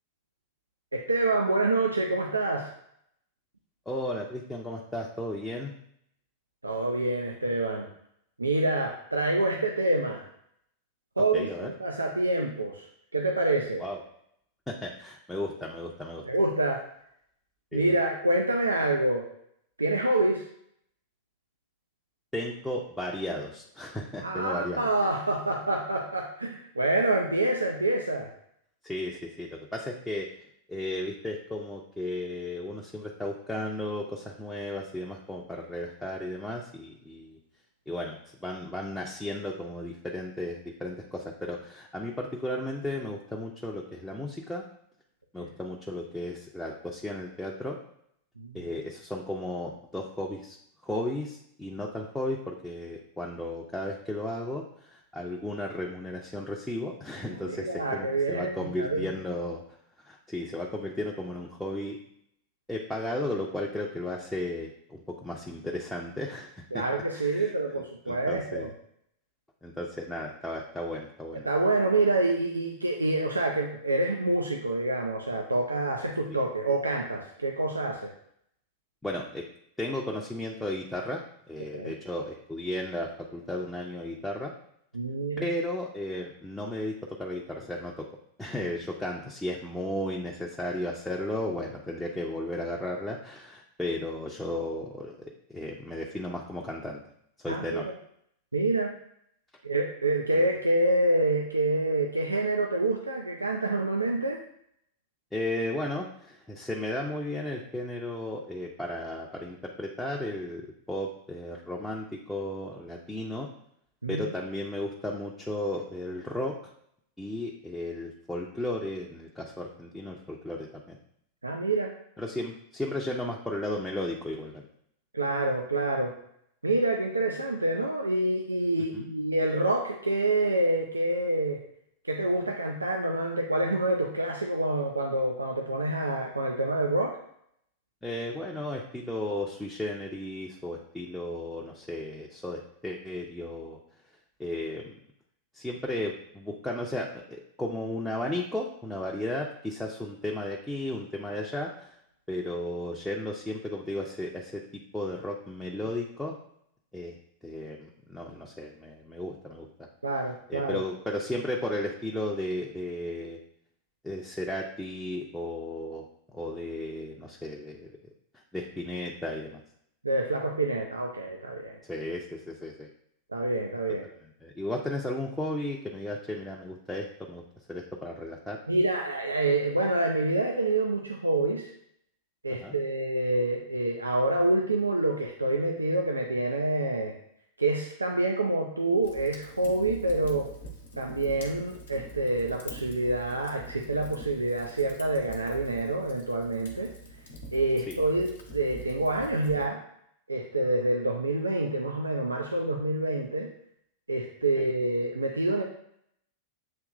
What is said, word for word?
Esteban, buenas noches, ¿cómo estás? Hola Cristian, ¿cómo estás? ¿Todo bien? Todo bien, Esteban. Mira, traigo este tema, Ok, a hobbies y ver. pasatiempos. ¿Qué te parece? Wow. Me gusta, me gusta, me ¿Te gusta. gusta? Sí. Mira, cuéntame algo. ¿Tienes hobbies? Tengo variados. Tengo variados. Ah, bueno, empieza, empieza. Sí, sí, sí. Lo que pasa es que, eh, viste, es como que uno siempre está buscando cosas nuevas y demás como para relajar y demás. Y, y- y bueno, van, van naciendo como diferentes, diferentes cosas. Pero a mí particularmente me gusta mucho lo que es la música, me gusta mucho lo que es la actuación, el teatro. Eh, esos son como dos hobbies, hobbies y no tan hobbies porque cuando cada vez que lo hago, alguna remuneración recibo, entonces es Ah, como qué que se va bien, está bien. convirtiendo, sí, se va convirtiendo como en un hobby eh, pagado, lo cual creo que lo hace un poco más interesante. Claro que sí, pero por Entonces, supuesto. entonces nada, está, está bueno, está bueno. Está bueno, mira, y, y que, y, o sea, que eres músico, digamos, o sea, tocas, haces tus Sí. toques o cantas, ¿qué cosa haces? Bueno, eh, tengo conocimiento de guitarra, eh, de Ok. hecho estudié en la facultad un año de guitarra. Mm, Pero eh, no me dedico a tocar la guitarra, o sea, no toco. Eh, Yo canto, si es muy necesario hacerlo, bueno, tendría que volver a agarrarla, pero yo eh, me defino más como cantante, soy ah, tenor. mira, mira, eh, eh, Sí. ¿qué, qué, qué, qué género te gusta? ¿Qué cantas normalmente? Eh, bueno, se me da muy bien el género eh, para, para interpretar el pop eh, romántico latino, pero Mm, también me gusta mucho el rock y el folclore, en el caso argentino, el folclore también. ah, mira, Pero siempre, siempre yendo más por el lado melódico igualmente. claro, claro. Mira, qué interesante, ¿no? Y, Ujú. y, y el rock, ¿qué, qué, qué te gusta cantar normalmente? ¿Cuál es uno de tus clásicos cuando, cuando, cuando te pones a, con el tema del rock? Eh, bueno, estilo Sui Generis o estilo, no sé, Soda Stereo. eh, Siempre buscando, o sea, eh, como un abanico, una variedad, quizás un tema de aquí, un tema de allá, pero yendo siempre, como te digo, a ese, a ese tipo de rock melódico, este, no, no sé, me, me gusta, me gusta. Claro, Eh, claro. pero, pero siempre por el estilo de, de, de Cerati o, o de, no sé, de, de Spinetta y demás. De Flaco Espineta, ok, está bien. Sí, sí, sí, sí, sí, Está bien, está bien. totalmente. ¿Y vos tenés algún hobby que me digas, che, mira, me gusta esto, me gusta hacer esto para relajar? Mira, eh, bueno, en mi vida he tenido muchos hobbies. Ajá. Este, eh, ahora último, lo que estoy metido, que me tiene, que es también como tú, es hobby, pero también este, la posibilidad, existe la posibilidad cierta de ganar dinero eventualmente. Eh, Sí. estoy, eh, tengo años ya, este, desde el dos mil veinte, más o menos, marzo del dos mil veinte, Ok. este, metido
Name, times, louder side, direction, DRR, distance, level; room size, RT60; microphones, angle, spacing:
voice 1, 0.9-2.7 6.6-7.9 8.4-10.3 11.2-13.8 16.2-16.8 17.7-19.2 19.8-20.5 24.2-28.3 45.4-45.5 48.4-48.6 57.4-59.1 66.7-68.7 71.5-78.1 81.7-81.9 84.9-85.5 97.5-97.9 98.5-98.9 99.6-104.4 114.0-114.3 121.4-121.9 125.1-126.1 126.6-131.6 132.0-137.2 160.0-160.8 170.0-171.8 173.3-174.0 178.7-181.7 182.4-187.2 187.6-190.5 191.0-196.9 197.5-199.8 200.3-203.5 204.1-205.6, right 2 dB, 80° right, 2 dB, 0.4 m, -27 dB
voice 2, 3.9-5.7 11.3-11.7 13.8-14.0 14.7-16.2 17.7-18.0 22.3-24.9 28.8-30.3 30.7-37.4 37.9-44.7 45.3-47.8 48.5-50.6 50.8-59.6 60.0-62.0 62.7-66.8 67.1-68.7 69.6-71.5 76.3-76.4 79.0-79.4 79.8-84.5 85.4-88.1 88.4-95.2 95.5-97.0 97.4-97.9 105.3-110.6 110.9-113.5 114.1-116.6 117.2-121.0 122.2-124.7 128.9-129.1 138.0-143.8 144.4-144.9 145.5-152.0 152.3-156.4 156.9-157.2 157.4-159.9 160.5-163.4 164.0-166.1 166.3-167.9 168.5-169.6 171.8-172.9 174.4-177.4 177.7-178.6 182.6-182.7 197.9-198.0 204.6-204.7, left 1 dB, 5° left, -3 dB, 0.6 m, -34 dB
Fire, 189.0-199.7, right 1 dB, 70° left, 0.9 m, -45 dB
7.4 x 2.9 x 2.4 m, 0.70 s
figure-of-eight pair, 90°, 0 cm